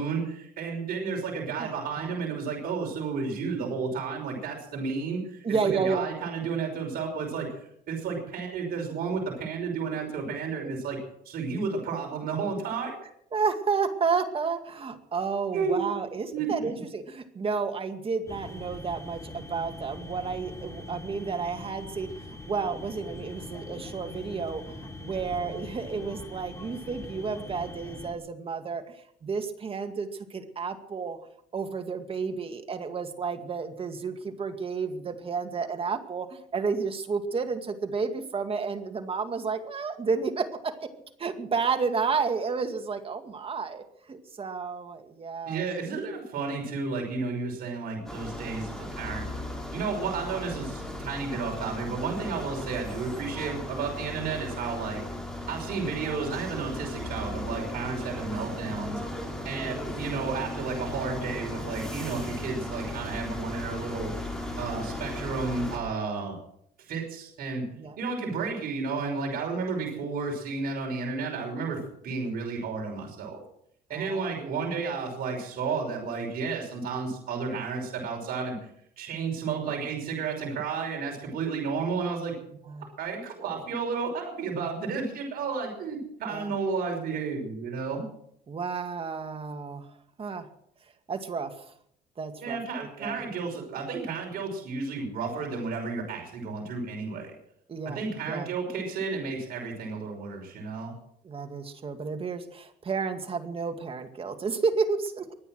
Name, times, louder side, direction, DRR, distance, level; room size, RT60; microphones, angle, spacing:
voice 1, 0.0-7.5 7.9-11.0 11.3-12.9 15.5-15.9 16.3-16.7 45.4-49.2 49.7-55.0 55.5-59.0 59.4-64.1 64.6-66.4 66.9-67.6 68.0-73.4 73.9-78.6 79.0-82.3 83.0-88.0 92.4-97.3 97.8-100.9, right 4 dB, 60° right, 1 dB, 5.7 m, -32 dB
voice 2, 1.6-2.1 5.4-6.1 13.3-22.1 22.5-24.6 25.0-28.9 29.2-31.2 31.5-40.9 41.2-45.6 59.4-60.2 67.8-68.0 73.9-74.8 82.7-82.9 83.4-83.6 86.3-86.5 88.5-89.9 90.2-90.5 91.1-91.7 92.2-93.2 97.7-98.5 101.2-105.3, right 5 dB, 35° right, 7 dB, 2.2 m, -31 dB
sound 1, 18.3-28.1, left 2 dB, 20° left, 3.2 m, -42 dB
sound 2, 48.1-65.8, left 1 dB, 5° left, 6.5 m, -36 dB
23.0 x 9.9 x 6.3 m, 0.71 s
cardioid pair, 110°, 17 cm